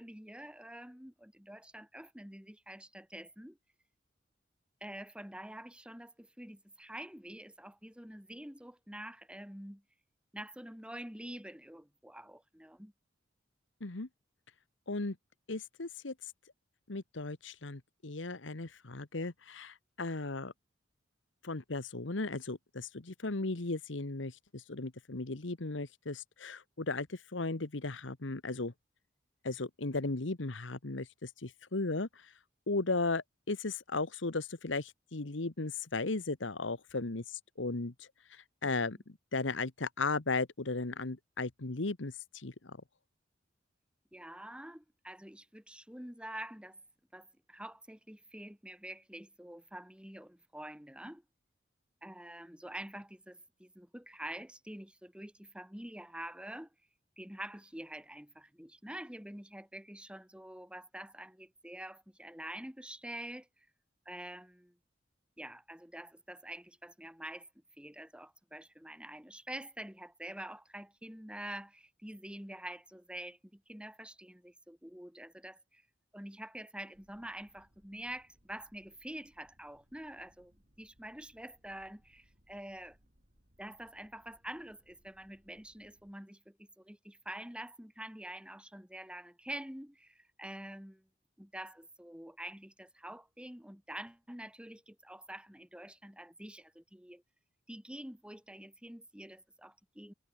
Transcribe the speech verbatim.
hier ähm, und in Deutschland öffnen sie sich halt stattdessen. Äh, von daher habe ich schon das Gefühl, dieses Heimweh ist auch wie so eine Sehnsucht nach, ähm, nach so einem neuen Leben irgendwo auch. Ne? Mhm. Und ist es jetzt mit Deutschland eher eine Frage, äh, von Personen, also, dass du die Familie sehen möchtest oder mit der Familie leben möchtest oder alte Freunde wieder haben, also also in deinem Leben haben möchtest wie früher? Oder ist es auch so, dass du vielleicht die Lebensweise da auch vermisst und, ähm, deine alte Arbeit oder deinen an alten Lebensstil auch? Ja, also ich würde schon sagen, dass was hauptsächlich fehlt mir wirklich so Familie und Freunde. Ähm, so einfach dieses diesen Rückhalt, den ich so durch die Familie habe, den habe ich hier halt einfach nicht, ne? Hier bin ich halt wirklich schon so, was das angeht, sehr auf mich alleine gestellt. Ähm, ja, also das ist das eigentlich, was mir am meisten fehlt. Also auch zum Beispiel meine eine Schwester, die hat selber auch drei Kinder, die sehen wir halt so selten. Die Kinder verstehen sich so gut. Also das und ich habe jetzt halt im Sommer einfach gemerkt, was mir gefehlt hat auch, ne? Also die meine Schwestern, äh, dass das einfach was anderes ist, wenn man mit Menschen ist, wo man sich wirklich so richtig fallen lassen kann, die einen auch schon sehr lange kennen. Ähm, und das ist so eigentlich das Hauptding. Und dann natürlich gibt's auch Sachen in Deutschland an sich. Also die die Gegend, wo ich da jetzt hinziehe, das ist auch die Gegend,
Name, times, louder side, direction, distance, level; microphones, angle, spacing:
voice 1, 0.0-3.6 4.8-9.8 10.3-12.9 44.1-46.8 47.1-51.2 52.0-56.7 57.2-63.7 64.1-64.8 65.4-67.5 67.8-75.8 76.1-83.0 83.6-91.1 91.4-97.2 97.7-100.1, right 1 dB, 5° right, 2.4 m, -47 dB
voice 2, 15.5-16.1 16.9-20.5 21.4-28.7 29.4-32.1 32.7-37.2 37.6-38.1 38.6-42.8, left 3 dB, 85° left, 1.4 m, -36 dB
sound 1, 76.9-86.2, equal, 45° right, 7.5 m, -70 dB
head